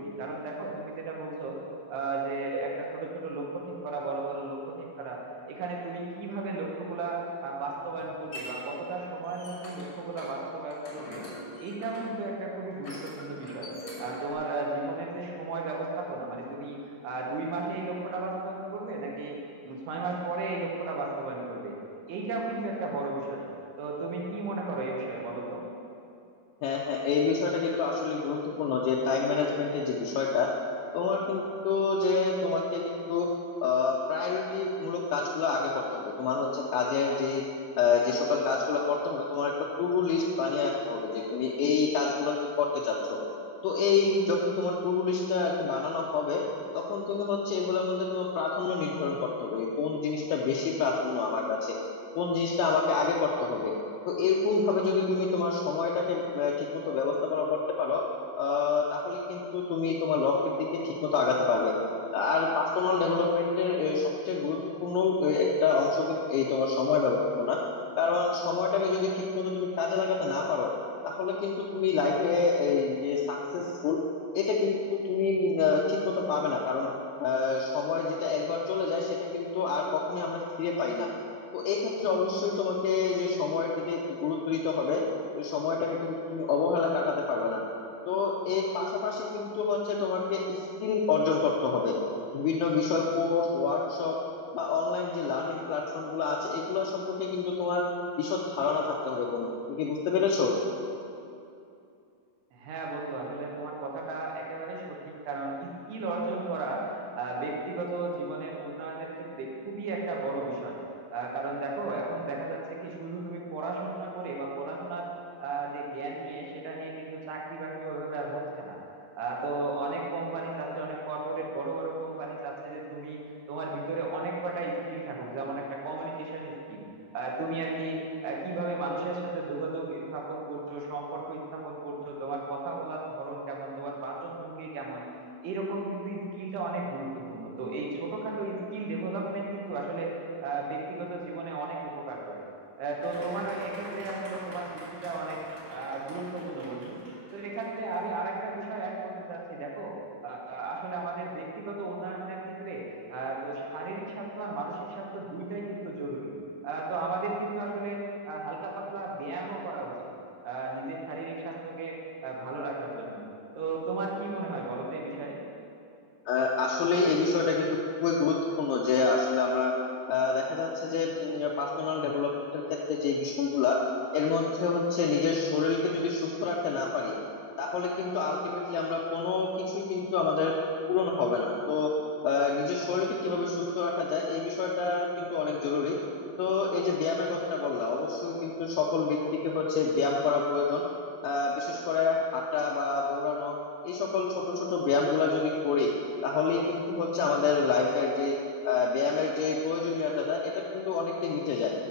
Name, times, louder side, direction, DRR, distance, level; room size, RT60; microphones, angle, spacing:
voice 1, 0.0-1.6 1.9-5.2 5.5-11.3 11.6-13.7 14.0-21.8 22.1-23.5 23.8-25.6 102.5-110.8 111.1-115.1 115.4-118.8 119.2-123.2 123.5-126.8 127.1-135.1 135.4-140.1 140.4-142.4 142.8-145.4 145.7-147.0 147.3-149.9 150.2-152.8 153.1-156.3 156.6-158.0 158.3-160.1 160.4-162.0 162.2-163.2 163.6-165.4, right 3 dB, 70° right, -1 dB, 2.7 m, -34 dB
Barn Door Lock and Latch Fiddling, 7.6-8.5 9.1-9.9 10.2-10.3 10.7-12.2 12.7-14.3, left 1 dB, 50° left, 1.5 m, -43 dB
voice 2, 26.6-30.5 30.9-33.3 33.6-37.4 37.8-43.2 43.6-46.4 46.7-51.8 52.2-53.7 54.1-58.0 58.4-61.7 62.1-67.6 68.0-70.7 71.0-74.0 74.3-76.9 77.2-81.1 81.5-85.0 85.4-87.6 88.1-92.0 92.3-94.2 94.5-97.8 98.2-100.5 166.3-169.7 170.1-172.6 172.9-173.8 174.1-177.1 177.6-180.5 180.9-181.9 182.2-186.0 186.4-189.2 189.4-190.8 191.2-193.6 193.8-195.9 196.2-198.4 198.7-201.7, left 5 dB, 80° left, -2 dB, 2.9 m, -28 dB
Fireworks, 143.0-148.7, right 1 dB, 50° right, 3.2 m, -47 dB
8.2 x 5.4 x 6.8 m, 2.6 s
omnidirectional pair, 5.5 m